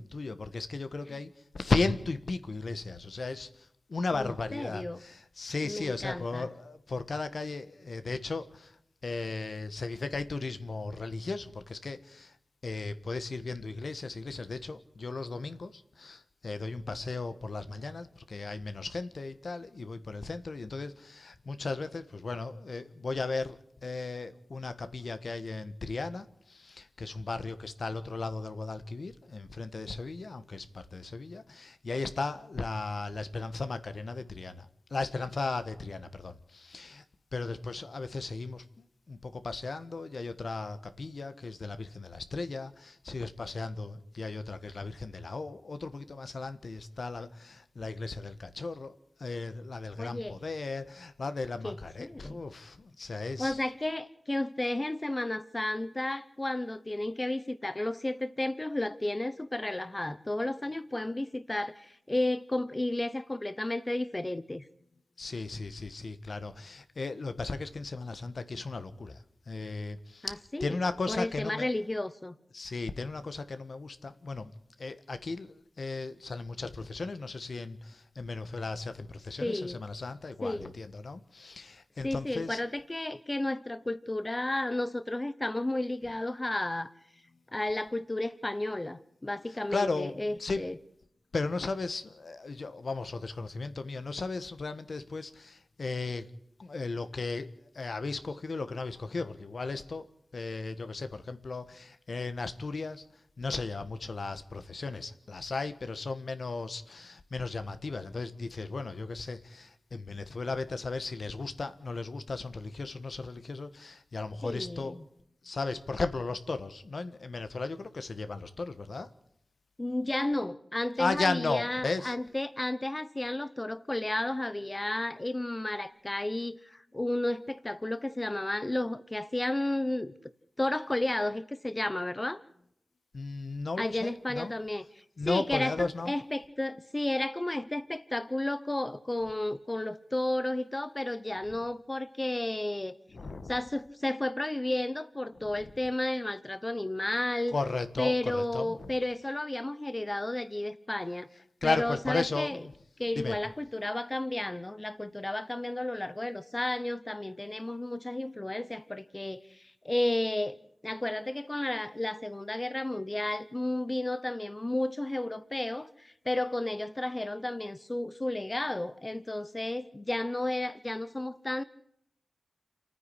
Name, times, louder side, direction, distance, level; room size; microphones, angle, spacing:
voice 1, 0.0-8.8 9.0-12.4 12.6-37.0 37.3-53.6 65.2-71.7 72.5-74.5 74.8-82.6 89.7-90.6 91.3-96.3 96.6-100.1 100.3-103.0 103.4-115.0 115.4-119.1 121.0-122.1 133.1-134.5 135.2-136.1 143.1-143.5 145.4-145.7 147.5-148.9 151.6-152.7 153.2-153.4, left 3 dB, 70° left, 1.3 m, -36 dB
voice 2, 4.1-5.0 5.6-6.5 50.0-50.3 51.6-52.4 53.4-64.7 70.2-70.8 71.1-72.3 79.4-79.8 80.4-80.7 82.0-86.9 87.5-90.8 114.4-115.0 119.8-130.1 130.6-132.4 133.8-143.0 143.5-147.5 148.0-151.3 151.6-152.6 153.0-160.6 160.8-171.6, left 1 dB, 25° left, 0.9 m, -32 dB
28.0 x 9.6 x 9.9 m
wide cardioid pair, 70°, 0 cm